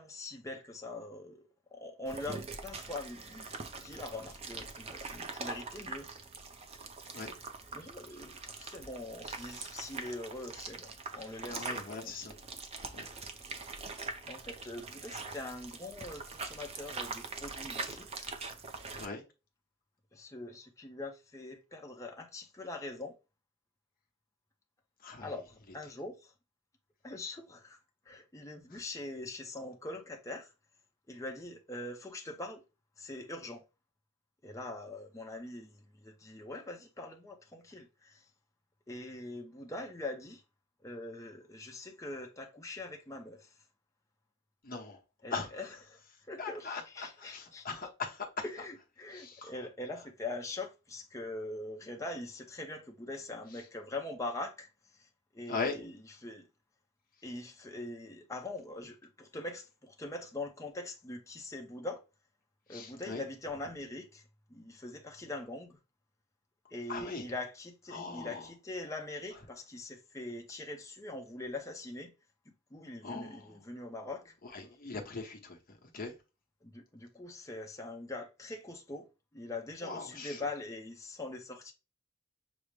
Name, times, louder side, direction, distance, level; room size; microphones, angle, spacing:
voice 1, 0.0-3.5 3.8-6.1 7.7-12.4 14.2-18.3 20.1-23.2 25.2-26.3 27.0-27.8 28.1-30.5 31.1-32.6 33.0-33.6 34.4-38.3 38.9-40.4 40.8-43.5 45.2-46.0 46.3-47.7 48.4-55.9 56.2-56.5 57.2-62.0 62.7-64.2 64.5-65.8 66.7-72.1 72.7-74.3 76.6-79.1 79.3-81.7, left 2 dB, 15° left, 0.6 m, -43 dB
sound 1, 2.1-19.1, right 4 dB, 30° right, 0.5 m, -43 dB
voice 2, 11.5-12.3 12.9-13.1 19.0-19.2 25.0-25.3 28.7-28.8 44.6-45.0 45.3-45.7 46.4-48.4 49.1-49.5 55.5-55.8 62.7-63.2 66.9-67.2 67.9-68.5 73.0-73.6 74.5-76.1 79.8-80.4, left 4 dB, 45° left, 1.0 m, -40 dB
6.1 x 2.1 x 3.2 m
head